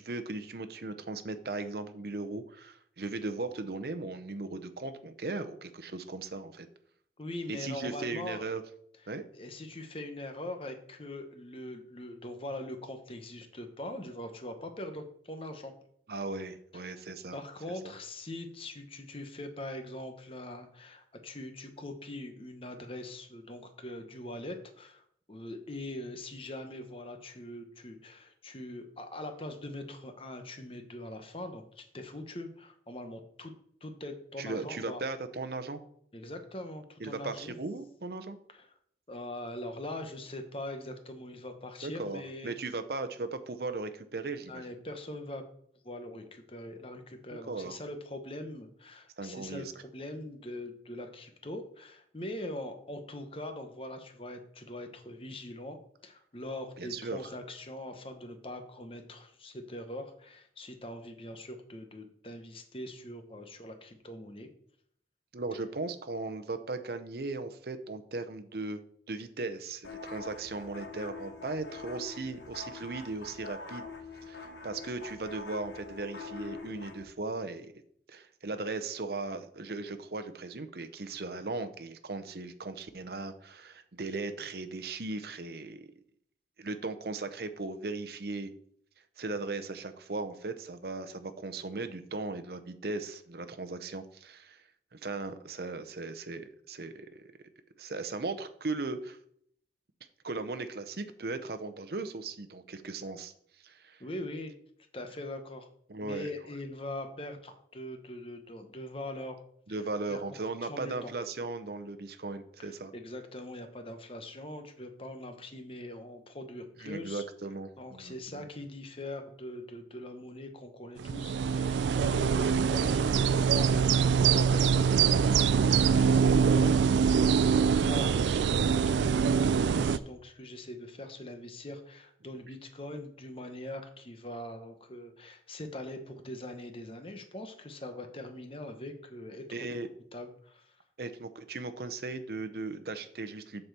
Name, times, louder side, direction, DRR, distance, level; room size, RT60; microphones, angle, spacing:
voice 1, 0.0-6.7 7.5-8.6 9.1-9.2 16.1-17.4 17.8-17.9 34.4-35.8 37.0-38.4 41.8-44.6 47.5-47.8 49.2-49.7 56.8-57.4 65.3-68.8 69.1-73.8 74.3-77.7 78.1-85.9 86.6-88.5 89.2-94.6 94.9-97.3 97.8-99.2 100.2-103.3 103.6-104.0 105.9-106.3 109.7-112.9 116.8-118.5 139.5-139.9 141.0-143.6, right 3 dB, 60° right, 9 dB, 0.7 m, -37 dB
voice 2, 7.2-8.5 9.4-15.7 16.7-16.9 17.3-33.5 33.8-35.0 36.1-37.5 38.5-38.7 39.1-42.5 44.5-45.4 45.8-64.5 104.0-104.5 104.9-105.7 106.0-109.4 109.7-109.8 110.1-110.3 110.7-111.1 112.6-117.2 117.8-123.8 124.3-126.8 127.1-129.1 129.4-139.7 140.1-140.8, left 1 dB, 30° left, 6 dB, 1.0 m, -42 dB
sound 1, 69.8-77.1, left 4 dB, 90° left, 1.0 m, -44 dB
sound 2, 121.0-130.0, right 6 dB, 90° right, 0.4 m, -24 dB
7.8 x 4.4 x 6.8 m, 0.66 s
head